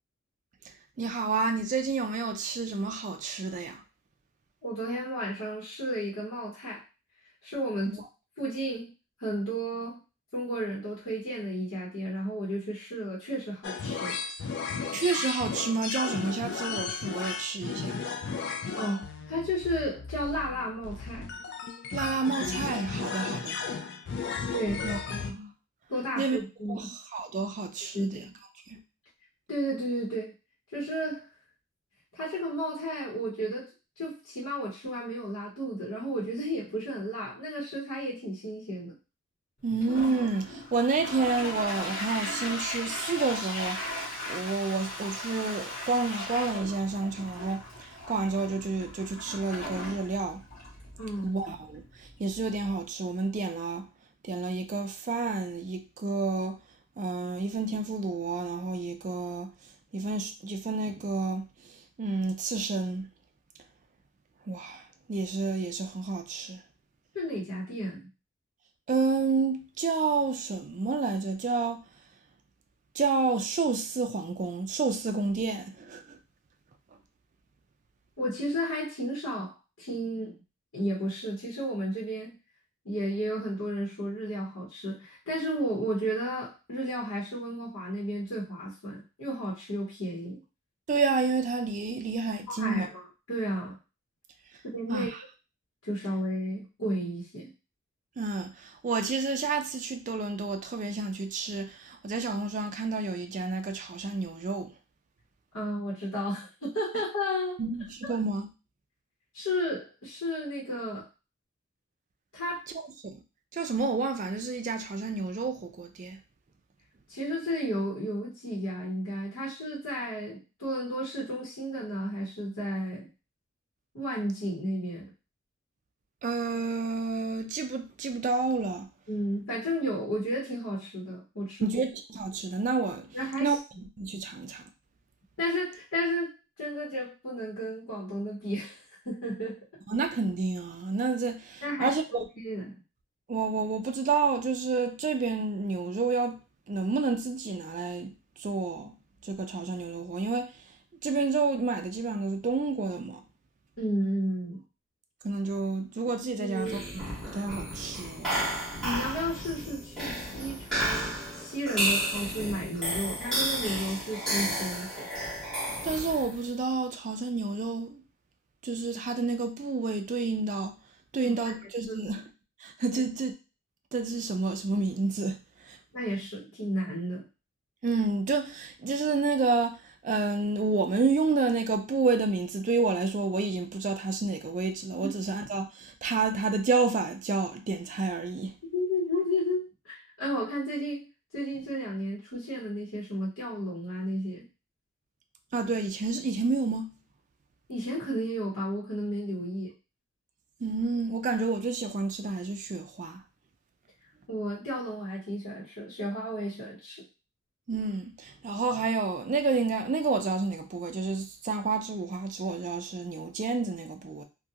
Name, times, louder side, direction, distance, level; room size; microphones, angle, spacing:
voice 1, 1.0-3.8 7.9-8.0 14.9-18.0 21.9-23.6 24.8-25.0 25.2-25.5 26.2-26.4 26.7-28.2 28.7-28.8 39.6-43.8 44.3-50.4 51.2-53.9 54.2-56.6 57.0-59.5 59.9-63.1 64.5-66.6 68.9-71.8 73.0-76.2 90.9-92.9 94.9-95.2 98.2-104.7 107.6-108.5 112.7-113.2 113.5-116.2 126.2-128.9 131.6-133.1 133.4-133.6 134.0-134.6 139.9-142.2 143.3-146.4 146.7-148.1 148.4-149.0 149.2-150.6 151.0-153.2 155.2-158.5 165.8-168.0 168.6-170.8 171.1-172.2 172.6-173.3 173.9-175.4 175.7-175.8 177.8-188.5 195.5-197.0 200.6-203.2 207.7-214.2, right 4 dB, 35° right, 0.3 m, -30 dB
voice 2, 4.6-6.8 7.4-8.0 8.4-8.9 9.2-10.0 10.3-14.2 18.7-21.3 24.5-24.8 25.9-26.9 27.9-28.3 29.5-30.3 30.7-31.3 32.1-33.7 34.0-38.9 51.0-51.3 67.1-68.1 78.2-80.4 80.7-82.3 82.8-90.4 92.6-92.9 93.3-93.8 94.6-95.1 95.8-97.5 105.5-107.6 108.0-108.1 109.3-111.1 112.3-112.7 117.1-123.1 123.9-125.1 129.1-131.7 133.1-133.6 135.4-136.3 136.6-139.6 141.6-142.8 153.8-154.6 156.4-156.8 158.8-165.1 171.2-171.3 171.9-172.0 172.9-173.0 175.9-177.2 185.0-185.1 188.7-191.1 191.3-194.4 197.7-199.7 204.3-207.0, equal, 80° left, 0.9 m, -33 dB
sound 1, 13.6-25.3, left 5 dB, 55° left, 0.3 m, -35 dB
Toilet flush, 39.7-52.8, left 1 dB, 35° left, 1.1 m, -38 dB
sound 2, 156.6-166.5, right 1 dB, ahead, 0.9 m, -32 dB
2.4 x 2.2 x 2.7 m
head